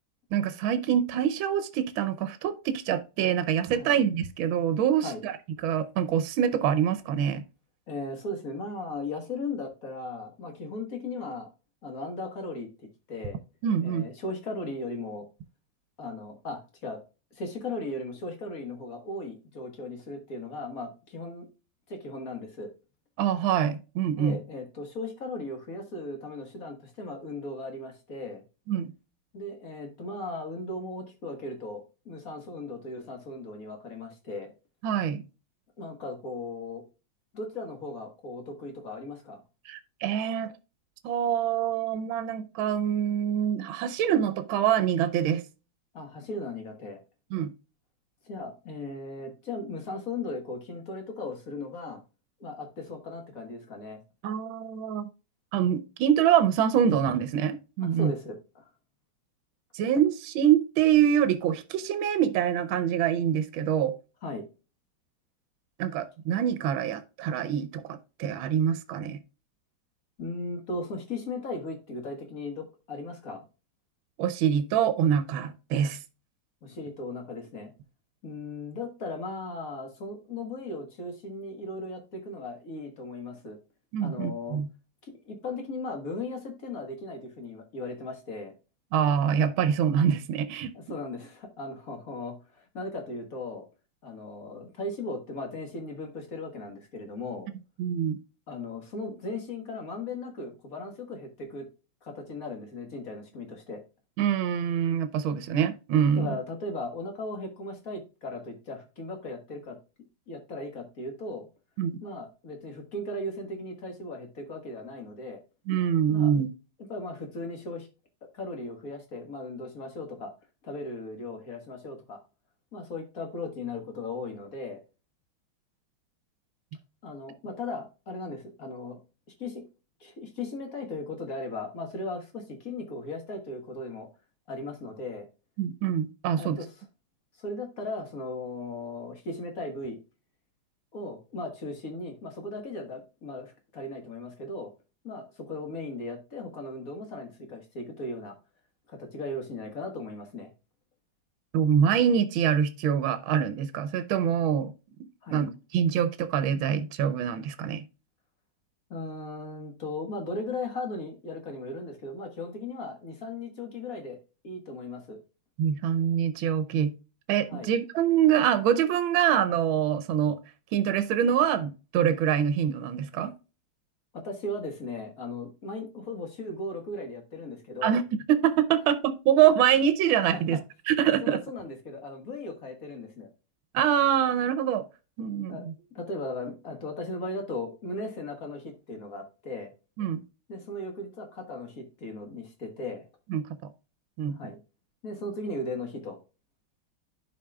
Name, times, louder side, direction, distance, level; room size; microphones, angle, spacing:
voice 1, 0.3-5.4 5.6-7.4 13.6-14.1 23.2-24.4 28.7-28.9 34.8-35.2 39.7-40.5 41.0-45.4 47.3-47.5 54.2-55.1 55.5-58.1 59.7-63.9 65.8-69.2 74.2-76.0 83.9-84.7 88.9-90.7 97.8-98.2 104.2-106.4 111.8-112.0 115.7-116.5 135.6-136.6 151.5-154.7 155.3-157.8 165.6-166.9 167.3-170.4 170.7-173.3 177.8-178.0 178.3-180.6 180.9-181.4 183.7-184.8 185.2-185.6 190.0-190.2 193.3-193.5 194.2-194.4, right 9 dB, 80° right, 1.5 m, -25 dB
voice 2, 7.9-11.5 11.8-12.7 13.1-13.4 13.8-15.3 16.0-17.0 17.3-21.5 21.9-22.7 24.2-28.4 29.3-34.5 35.8-36.8 37.3-39.4 45.9-47.0 48.2-52.0 52.4-54.0 57.8-58.7 64.2-64.5 70.2-73.5 76.6-77.7 78.2-83.6 84.0-84.6 85.0-88.5 90.7-93.6 94.0-97.5 98.5-101.7 102.0-103.8 106.2-109.8 110.3-111.5 112.0-115.4 116.1-116.4 116.9-117.9 118.3-120.3 120.6-122.2 122.7-124.8 127.0-129.0 129.4-129.6 130.0-134.1 134.5-135.3 136.4-136.7 137.4-140.0 140.9-144.7 145.0-148.4 148.9-150.5 155.2-155.4 158.9-164.2 164.4-165.2 167.5-167.7 174.1-178.0 180.3-180.6 181.2-183.3 185.5-189.7 190.5-193.0 194.3-194.6 195.0-196.2, left 2 dB, 45° left, 1.8 m, -37 dB
11.5 x 5.1 x 2.3 m
omnidirectional pair, 2.2 m